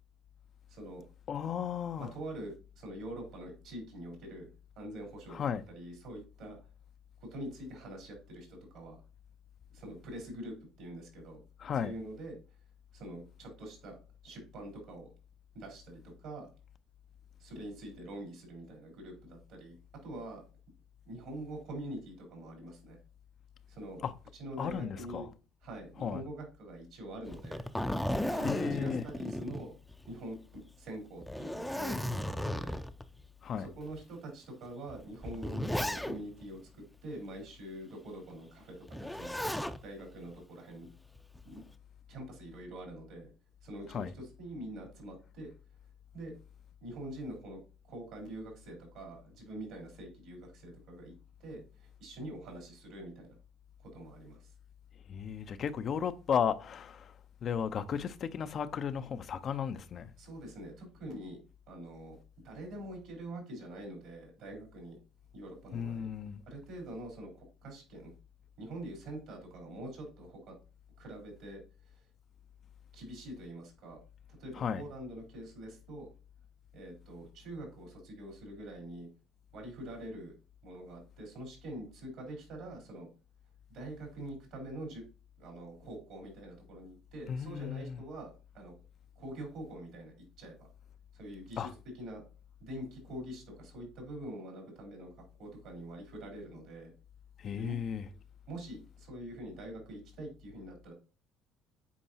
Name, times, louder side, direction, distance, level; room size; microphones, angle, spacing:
voice 1, 0.7-1.0 1.4-1.5 2.0-4.5 4.8-6.6 7.2-9.0 9.7-11.4 11.8-12.4 12.9-14.0 14.2-15.1 15.5-16.5 17.4-19.8 20.0-20.4 21.0-23.0 23.7-24.0 24.4-25.3 25.6-27.7 28.3-29.7 30.1-30.3 30.8-32.8 33.6-40.9 41.4-41.6 42.1-43.3 43.6-45.5 46.1-46.3 46.8-47.6 47.9-51.1 51.4-53.3 53.8-54.5 60.2-61.4 61.7-62.2 62.4-65.0 65.3-66.1 66.5-68.1 68.6-70.5 71.0-71.6 72.9-74.0 74.4-76.1 76.7-79.1 79.5-80.3 80.6-83.1 83.7-85.0 85.4-88.7 89.2-90.7 91.1-91.7 92.0-92.2 92.6-95.1 95.4-96.9 97.5-97.8 98.5-100.9, right 1 dB, 70° right, 4.0 m, -45 dB
voice 2, 1.3-2.1 5.3-5.6 11.6-11.9 24.0-24.1 24.6-25.3 26.0-26.2 28.4-29.0 33.4-33.7 43.9-44.1 55.1-57.1 57.4-60.1 65.7-66.4 74.6-74.8 87.3-88.0 91.6-91.7 97.4-98.1, left 7 dB, 50° left, 0.6 m, -34 dB
Zipper (clothing), 27.3-30.2 30.6-30.7 31.2-33.0 33.8-33.9 34.9-36.4 38.9-39.8 41.2-41.6, left 1 dB, 5° left, 0.6 m, -35 dB
8.5 x 4.5 x 2.8 m
hypercardioid pair, 70°, 0 cm